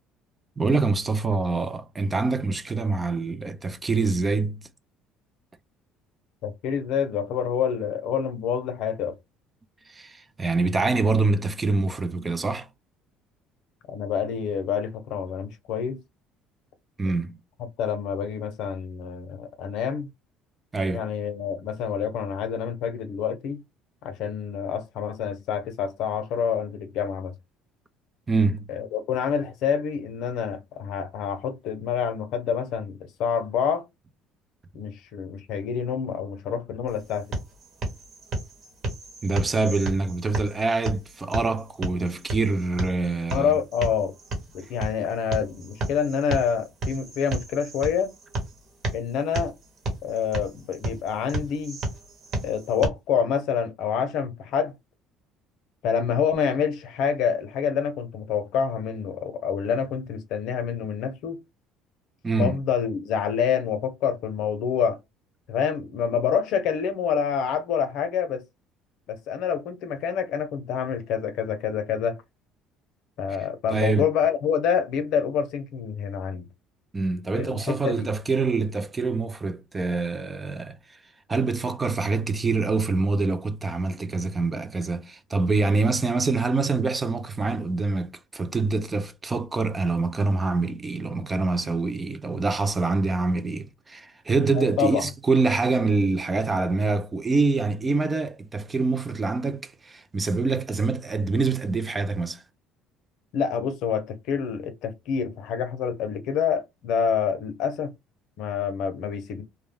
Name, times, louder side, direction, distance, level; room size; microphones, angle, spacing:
voice 1, 0.6-4.7 9.9-12.7 17.0-17.4 20.7-21.1 28.3-28.7 39.2-43.6 62.2-62.6 73.7-74.1 76.9-80.8 81.3-102.4, right 3 dB, 25° right, 0.4 m, -25 dB
voice 2, 6.4-9.1 13.9-16.0 17.8-20.1 20.9-23.6 24.0-27.3 28.7-33.8 34.7-37.3 43.3-44.1 44.5-48.1 48.9-49.5 50.0-51.8 52.4-54.7 55.8-61.4 62.3-65.0 65.5-68.4 69.1-72.2 73.2-76.4 77.3-78.1 94.5-95.1 103.3-107.9 108.4-109.4, left 7 dB, 70° left, 0.6 m, -27 dB
sound 1, 36.9-52.9, right 2 dB, 55° right, 1.1 m, -33 dB
2.2 x 2.1 x 3.3 m
supercardioid pair, 90°, 0 cm